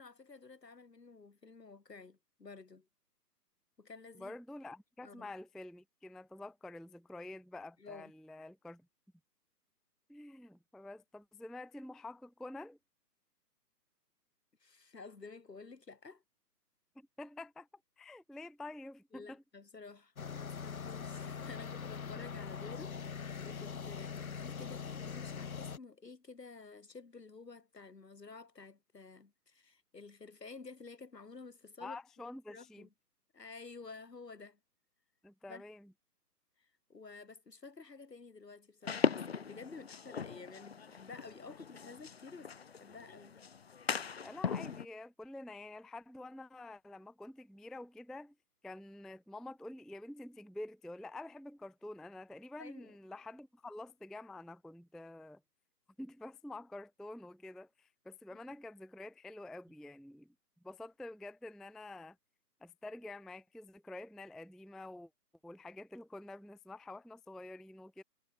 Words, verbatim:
على فكرة دول اتعمل منه فيلم واقعي برضو وكان لذيذ. برضو لا، مش اه اسمع الفيلم، يمكن اتذكر الذكريات بقى بتاع اه ال- الكرتون. فبس، طب سمعتي المحقق كونان؟ اصدمك واقول لك لا. ليه طيب؟ لا بصراحة ما سمعتوش. انا كنت بتفرج على دوره، وكنت كان في كده فيلم مش عارفة اسمه ايه كده، شب اللي هو بتاع المزرعة بتاعت آه، الخرفان ديت اللي هي كانت معمولة من الصلصال اه، وكانوا شون ذا بيتصرفوا. شيب. ايوه هو ده. بس تمام. وبس مش فاكرة حاجة تاني دلوقتي بصراحة، بس كانت بجد من احلى الايام يعني، كنت بحبها قوي. اه كنت بتهزر كتير بس كنت بحبها قوي. لا عادي، كلنا يعني لحد وانا لما كنت كبيرة وكده كانت ماما تقول لي يا بنتي انت كبرتي، ولا لا بحب الكرتون. انا تقريبا ايوه لحد ما خلصت جامعة انا كنت كنت بسمع كرتون وكده. بس بأمانة كانت ذكريات حلوة قوي يعني. اتبسطت بجد ان انا استرجع معاكي ذكرياتنا القديمة و- والحاجات اللي كنا بنسمعها واحنا صغيرين وكده.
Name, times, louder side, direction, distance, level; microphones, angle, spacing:
voice 1, 0.0-2.9 3.8-4.4 5.0-5.3 7.8-8.1 14.6-16.2 19.1-32.0 32.5-32.9 33.3-34.6 35.5-35.6 36.6-42.5 42.8-43.4 52.6-53.0 58.3-58.4, left 4 dB, 75° left, 3.6 m, -52 dB
voice 2, 4.1-8.9 10.1-12.8 17.0-17.7 18.0-19.4 21.4-21.5 31.8-32.9 35.2-35.9 44.2-48.4 48.6-55.4 56.0-60.3 60.6-62.2 62.6-65.1 65.4-68.0, left 2 dB, ahead, 0.3 m, -48 dB
sound 1, 20.2-25.8, left 6 dB, 55° left, 2.1 m, -42 dB
sound 2, 38.8-44.9, left 6 dB, 40° left, 0.7 m, -38 dB
figure-of-eight pair, 150°, 49 cm